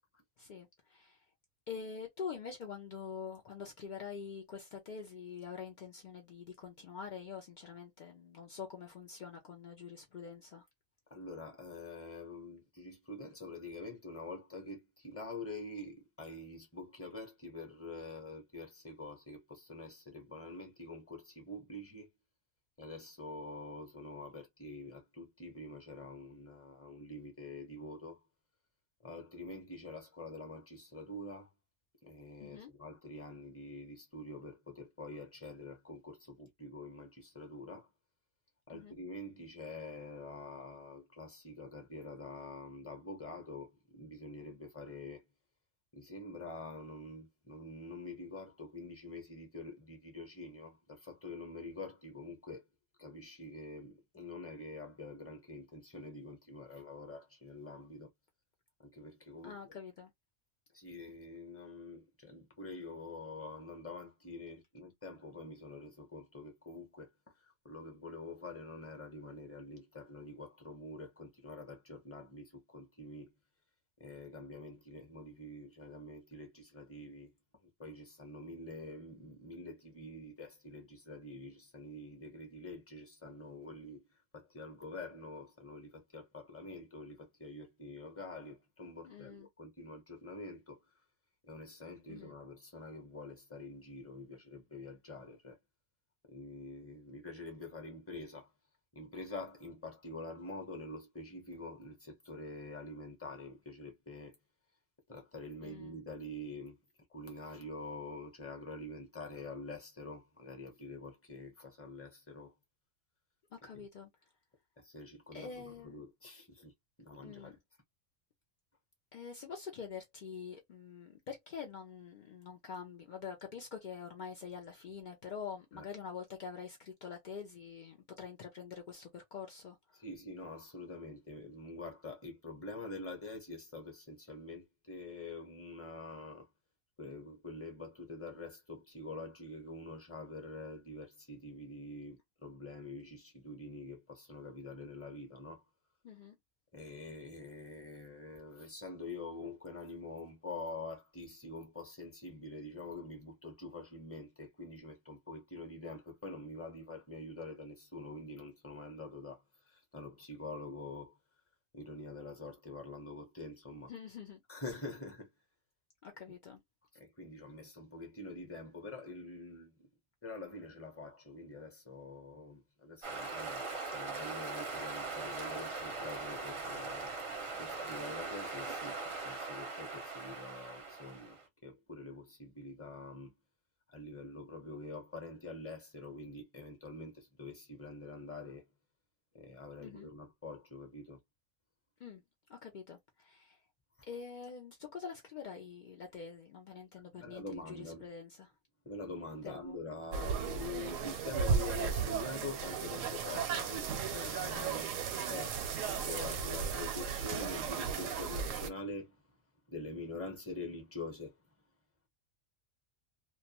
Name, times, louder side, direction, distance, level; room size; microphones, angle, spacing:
voice 1, 0.4-1.2 1.7-10.7 32.4-32.7 38.7-38.9 59.4-60.1 89.0-89.5 92.1-92.3 105.6-106.0 113.5-114.1 115.3-116.0 117.2-117.6 119.1-130.0 146.0-146.4 163.9-164.4 166.0-166.6 189.8-190.1 192.0-192.2 192.5-193.6 194.1-198.5 199.4-199.7, left 6 dB, 75° left, 0.4 m, -46 dB
voice 2, 11.1-22.1 22.8-28.2 29.0-31.5 32.0-37.9 38.7-45.2 45.9-52.6 53.0-58.1 58.8-59.8 60.7-67.1 67.4-73.3 74.0-77.3 77.6-84.0 84.3-90.8 91.5-95.6 96.3-98.5 98.9-104.3 105.1-106.8 107.1-112.5 114.8-116.7 117.0-117.6 125.7-125.8 129.9-136.5 137.0-145.6 146.7-161.2 161.7-163.9 164.5-165.3 166.9-169.9 170.2-173.6 173.9-177.1 177.6-183.3 183.9-188.7 189.3-191.2 194.0-194.1 197.2-198.1 198.8-209.4 209.7-211.4, left 2 dB, 15° left, 0.7 m, -46 dB
sound 1, 173.0-181.4, right 3 dB, 35° right, 0.5 m, -41 dB
sound 2, 200.1-208.7, right 6 dB, 80° right, 1.0 m, -35 dB
2.3 x 2.1 x 2.8 m
omnidirectional pair, 1.4 m